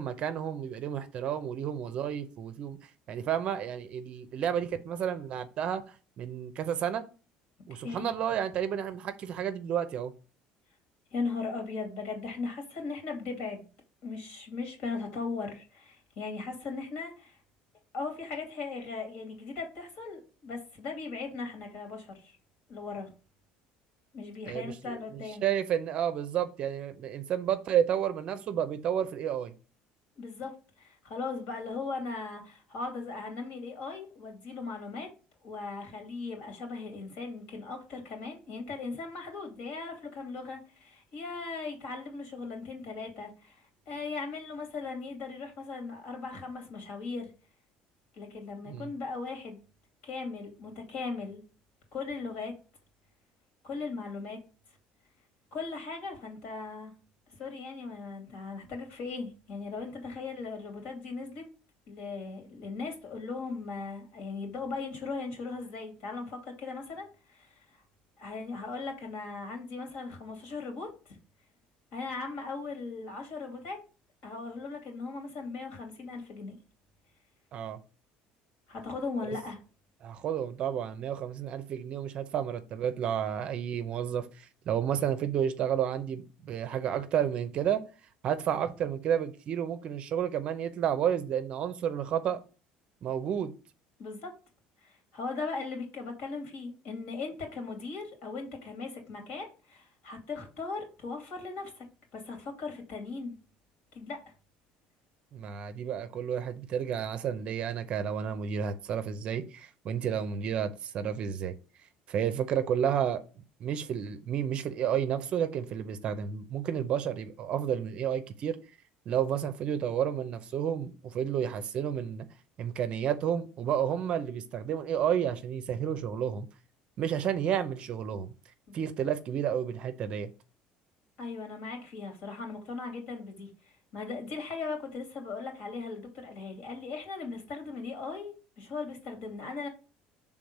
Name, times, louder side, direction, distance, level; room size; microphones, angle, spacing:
voice 1, 0.0-5.8 6.2-7.0 7.7-10.1 24.5-29.5 48.6-48.9 77.5-77.8 80.0-87.8 88.2-92.4 93.0-93.5 105.3-111.5 112.1-113.2 113.6-118.6 119.1-122.3 122.6-126.5 127.0-128.3 128.7-130.3, right 9 dB, 40° right, 0.6 m, -31 dB
voice 2, 7.7-8.0 11.1-13.6 14.0-17.4 17.9-22.4 22.7-23.1 24.1-25.5 30.2-35.1 35.4-47.3 48.1-49.6 50.0-51.4 51.9-52.5 53.6-54.4 55.5-56.9 57.4-61.4 61.9-67.6 68.2-71.2 71.9-73.8 74.2-76.6 78.7-79.6 94.0-94.3 94.8-101.9 102.1-103.3 103.9-104.2 128.7-128.8 131.2-139.7, left 4 dB, 55° left, 2.5 m, -38 dB
6.3 x 3.6 x 5.3 m
cardioid pair, 170°, 3 cm